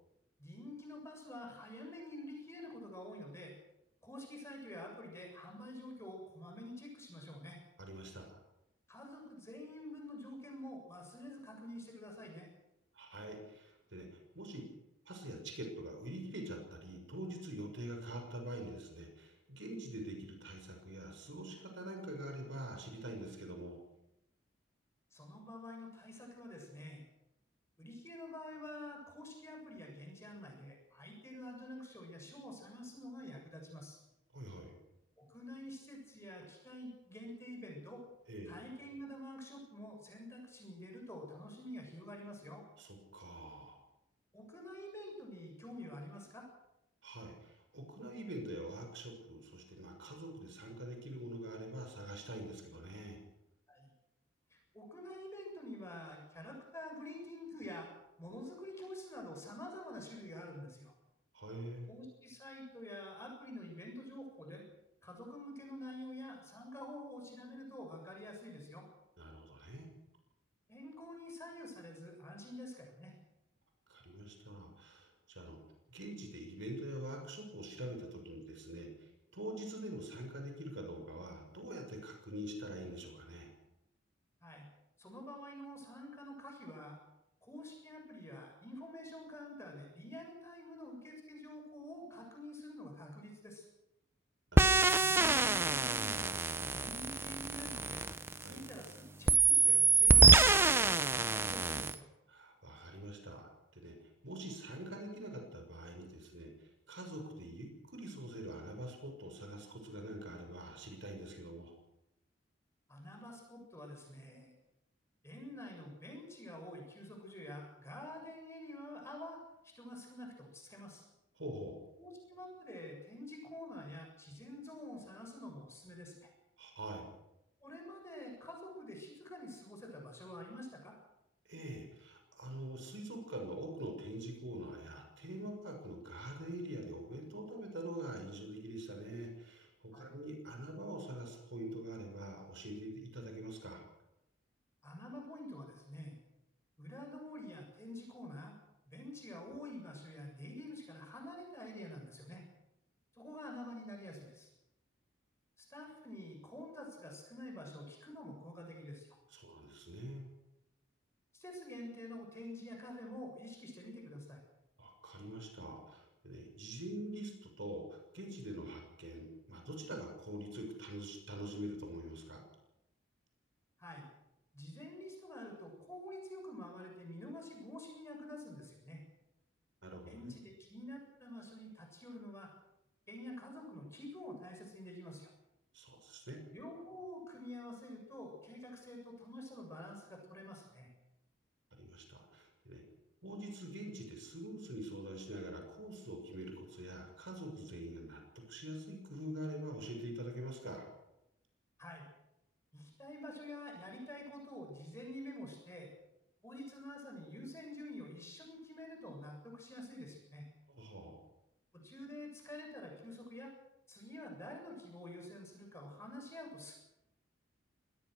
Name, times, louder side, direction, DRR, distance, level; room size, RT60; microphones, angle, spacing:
voice 1, 0.4-3.5 4.0-7.6 8.9-12.5 25.1-27.0 27.8-34.0 35.2-38.0 38.5-42.6 44.3-46.5 53.7-53.9 54.5-60.9 61.9-64.6 65.0-68.9 70.7-73.1 84.4-84.7 85.0-87.0 87.4-93.7 95.0-98.0 98.4-102.1 112.9-114.5 115.2-121.1 122.0-126.3 127.6-130.9 139.9-140.1 144.8-146.2 146.8-148.5 148.9-152.4 153.1-154.5 155.6-159.2 161.3-164.4 173.8-174.1 174.5-179.0 180.1-182.5 183.1-185.3 186.5-190.9 201.8-202.0 202.7-205.9 206.4-210.5 211.7-213.5 213.9-216.7, left 1 dB, 15° left, 1 dB, 7.3 m, -48 dB
voice 2, 7.8-8.4 12.9-14.6 15.0-23.8 34.3-34.7 38.3-38.5 42.8-43.8 47.0-53.2 61.3-61.9 69.2-69.9 73.9-75.6 75.9-83.5 94.5-95.0 98.4-98.6 102.3-111.7 121.4-121.8 126.6-127.1 131.5-143.8 159.3-160.3 164.8-172.4 179.8-180.3 185.7-186.4 191.8-192.8 193.2-200.9 210.8-211.2, right 1 dB, 75° right, 5 dB, 6.5 m, -45 dB
sound 1, 94.6-98.9 99.3-102.0, right 3 dB, 10° right, 0.7 m, -27 dB
25.5 x 19.0 x 6.6 m, 0.86 s
head